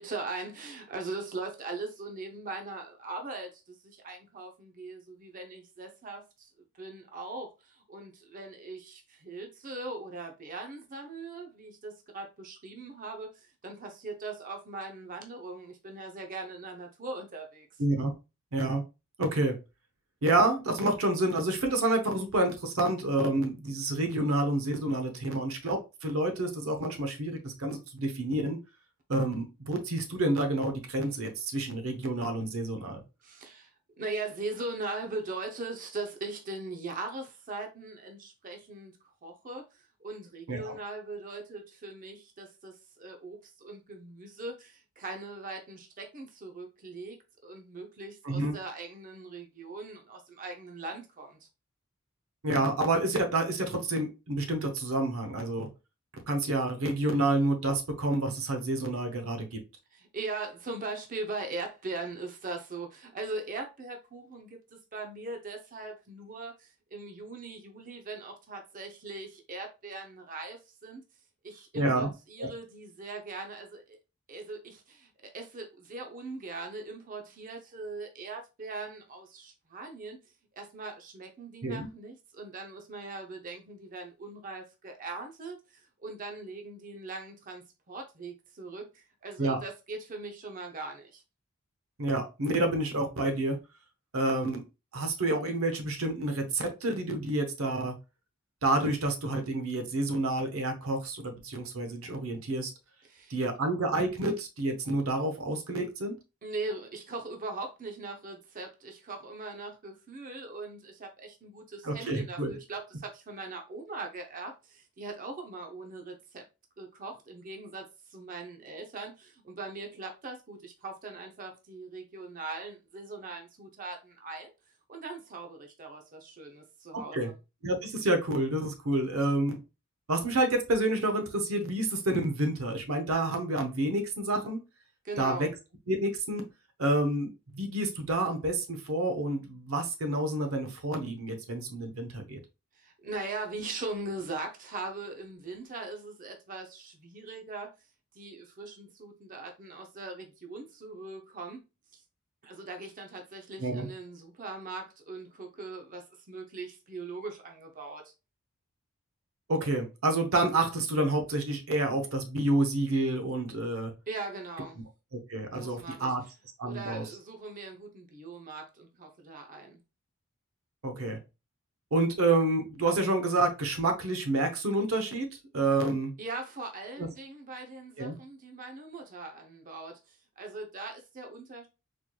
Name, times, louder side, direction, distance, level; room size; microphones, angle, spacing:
voice 1, 0.0-6.5 6.8-17.8 33.2-33.7 34.0-38.9 39.2-47.2 47.4-51.4 59.9-71.0 71.4-74.0 74.3-80.2 80.5-91.2 103.0-103.4 106.4-116.4 116.8-124.5 124.9-127.3 135.0-135.5 142.7-147.7 148.1-151.6 152.4-158.0 164.1-164.8 165.5-166.1 166.6-169.8 176.2-181.7, right 3 dB, 40° right, 0.6 m, -40 dB
voice 2, 17.8-18.1 18.5-18.8 19.2-19.6 20.2-28.6 29.1-33.0 40.5-40.8 48.2-48.5 52.4-55.7 56.3-59.6 71.7-72.1 72.4-72.5 81.6-81.9 89.4-89.6 92.0-93.6 94.1-94.6 94.9-97.9 98.6-102.7 103.3-106.2 111.8-112.5 126.9-127.3 127.6-129.6 130.1-134.6 135.2-135.5 135.9-136.4 136.8-142.4 153.6-153.9 159.5-163.9 165.3-166.2 166.6-167.0 170.8-171.2 171.9-175.3 175.5-176.1 177.0-177.1 178.0-178.1, right 2 dB, 90° right, 0.8 m, -29 dB
4.2 x 3.0 x 2.2 m
head